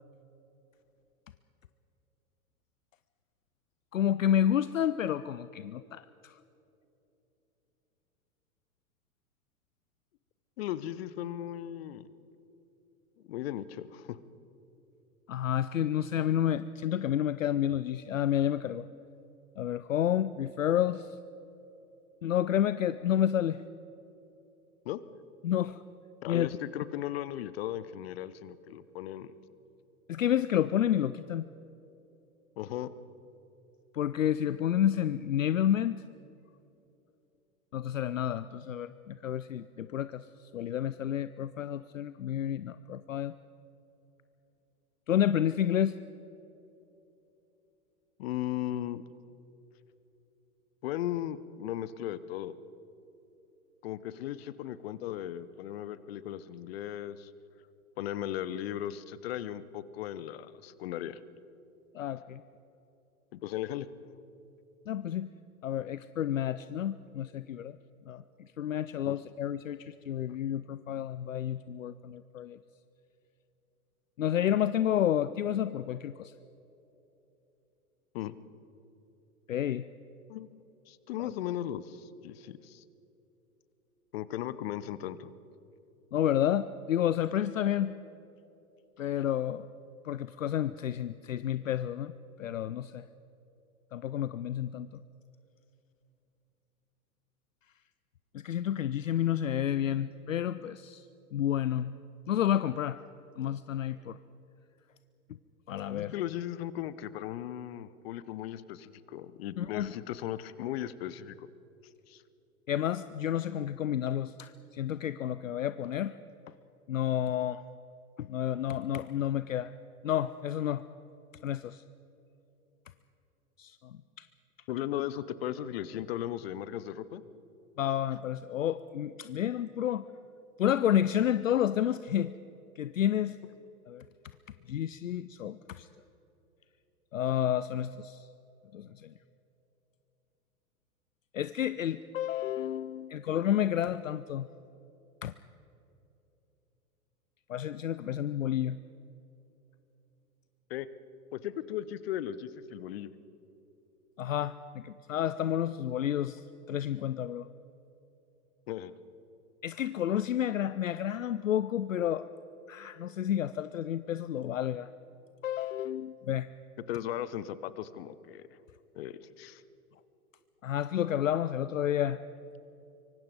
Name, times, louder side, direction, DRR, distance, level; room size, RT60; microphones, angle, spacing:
voice 1, 3.9-6.4 15.3-18.9 19.6-21.2 22.2-23.6 25.4-25.8 26.3-26.5 30.1-31.5 33.9-36.0 37.7-40.2 40.5-43.3 45.1-46.0 61.9-62.4 64.9-65.3 65.6-67.8 68.1-72.6 74.2-76.3 79.5-79.9 81.2-81.3 86.1-88.0 89.0-89.6 90.0-92.1 92.4-93.1 93.9-94.9 98.3-101.0 101.3-101.9 102.3-103.0 103.4-104.2 105.7-106.1 109.6-109.9 112.7-116.2 116.9-117.6 118.2-119.7 120.0-120.8 121.4-121.8 123.6-124.3 127.8-130.1 130.6-132.3 132.8-133.4 133.9-134.0 134.7-135.9 137.1-138.3 138.7-139.1 141.3-144.5 145.2-145.3 147.5-148.8 154.2-157.5 159.6-162.2 162.7-164.9 165.4-166.5 170.6-172.2, left 10 dB, 60° left, 15 dB, 0.6 m, -30 dB
voice 2, 10.6-12.1 13.3-14.2 24.8-25.0 26.2-29.3 32.6-32.9 48.2-49.0 50.8-52.5 53.8-57.3 58.0-61.2 63.3-63.9 69.1-69.2 78.1-78.3 80.3-80.5 80.9-82.8 84.1-85.3 105.9-111.5 112.1-112.2 124.7-127.2 150.7-150.9 151.3-153.1 158.7-158.9 166.9-168.5 168.9-169.6, left 12 dB, 45° left, 16 dB, 1.0 m, -37 dB
24.5 x 24.0 x 5.2 m, 3.0 s
figure-of-eight pair, 100°, 44 cm